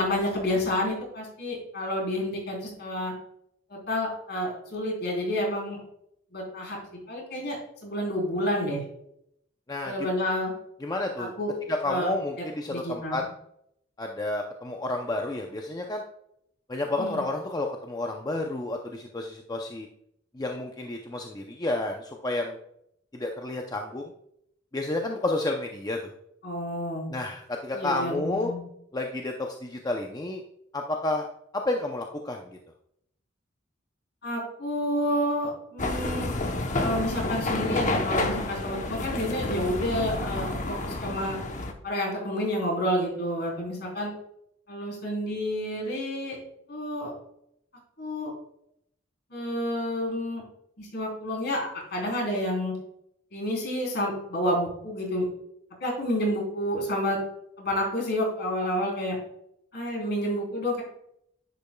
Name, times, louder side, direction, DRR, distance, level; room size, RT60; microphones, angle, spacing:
voice 1, 0.0-3.1 3.7-5.8 6.3-6.8 7.1-7.6 7.8-8.8 9.9-10.5 11.4-11.5 11.8-12.1 12.7-13.2 17.0-17.2 26.4-27.1 27.7-28.6 34.2-36.3 36.8-40.6 40.8-41.4 41.8-44.1 44.7-46.4 46.7-47.1 48.0-48.3 49.3-50.4 50.8-52.8 53.3-55.3 55.8-57.2 57.6-59.2 59.7-60.8, equal, 55° left, -1 dB, 3.6 m, -29 dB
voice 2, 9.7-10.1 10.8-11.3 11.7-13.2 14.0-16.0 16.7-19.9 20.3-22.6 23.1-24.1 24.7-26.0 27.1-28.5 28.9-30.4 30.7-31.3 31.5-32.5, left 2 dB, 20° left, 2 dB, 0.6 m, -30 dB
sound 1, 35.8-41.7, left 2 dB, 40° left, 0.9 m, -29 dB
10.0 x 8.6 x 2.3 m, 0.74 s
head